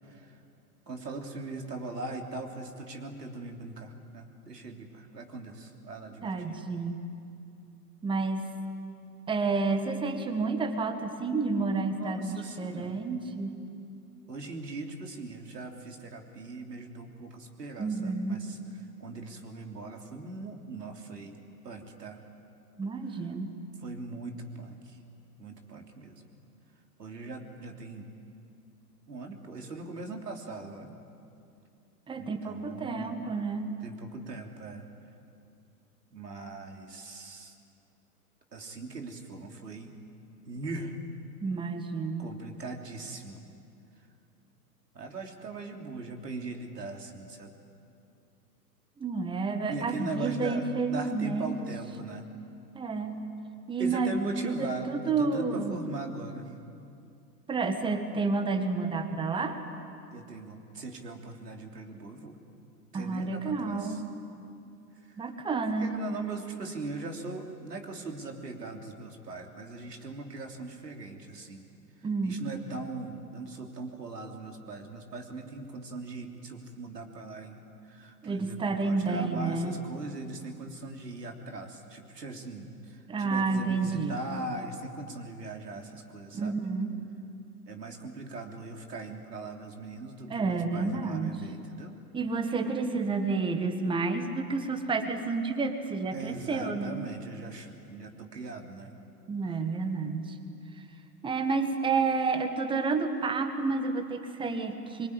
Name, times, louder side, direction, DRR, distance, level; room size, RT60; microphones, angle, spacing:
voice 1, 0.9-6.5 11.8-13.0 14.3-18.6 19.0-21.4 21.6-22.2 23.8-25.0 25.4-26.2 27.0-28.1 29.1-30.9 32.1-33.2 33.8-34.8 36.1-37.6 38.5-39.9 40.5-41.0 42.2-43.4 44.9-47.5 49.7-52.3 53.8-56.5 60.1-62.4 62.9-64.0 65.0-65.1 65.8-71.8 72.2-86.5 87.7-92.0 96.1-98.9, right 3 dB, 75° right, 3 dB, 3.4 m, -40 dB
voice 2, 6.2-7.0 8.0-8.4 9.3-13.5 17.8-18.4 22.8-23.6 32.1-33.7 41.4-42.3 49.0-51.6 52.7-53.2 53.7-55.8 57.5-59.6 62.9-64.1 65.2-65.9 72.0-72.4 78.2-79.7 83.1-84.2 86.3-87.0 90.3-91.4 92.1-97.0 99.3-100.4 101.2-105.1, right 4 dB, 10° right, 8 dB, 1.6 m, -30 dB
25.5 x 23.0 x 9.9 m, 2.6 s
figure-of-eight pair, 110°, 48 cm